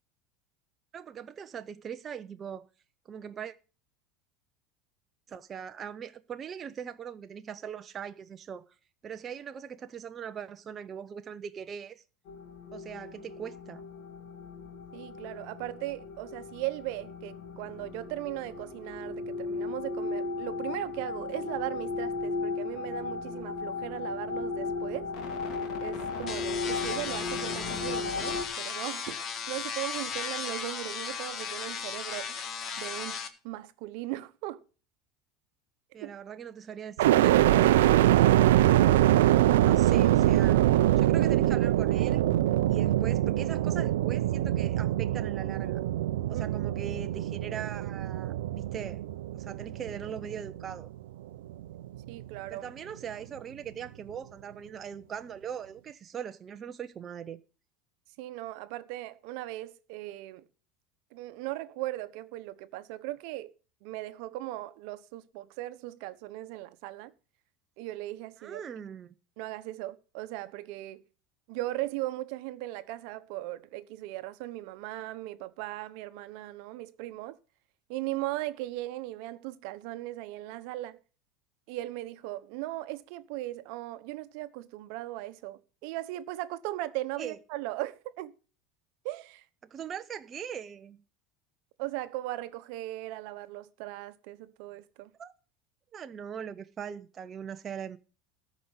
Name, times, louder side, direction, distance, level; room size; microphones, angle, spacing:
voice 1, 0.9-2.7 3.1-3.5 5.3-8.7 9.0-12.0 12.7-13.8 35.9-38.0 39.2-40.6 41.0-42.2 42.7-45.8 46.3-49.0 49.3-50.9 52.5-57.4 68.4-69.1 87.2-87.4 89.6-91.0 95.2-95.3 95.9-98.0, right 8 dB, 30° right, 0.6 m, -40 dB
sound 1, 12.3-28.4, left 4 dB, 55° left, 2.9 m, -36 dB
voice 2, 14.9-25.1 25.8-29.2 29.5-32.4 32.8-34.6 36.0-36.1 46.3-46.5 52.1-52.7 58.2-60.4 61.1-63.5 63.8-67.1 67.8-68.6 69.4-71.0 71.5-77.4 77.9-81.0 81.7-88.3 89.0-89.4 91.8-95.1, right 17 dB, 70° right, 1.0 m, -38 dB
sound 2, 26.3-33.3, left 6 dB, 35° left, 1.7 m, -36 dB
sound 3, 37.0-51.0 51.5-52.2, right 14 dB, 90° right, 0.6 m, -24 dB
13.5 x 5.1 x 8.0 m
supercardioid pair, 120°, 0 cm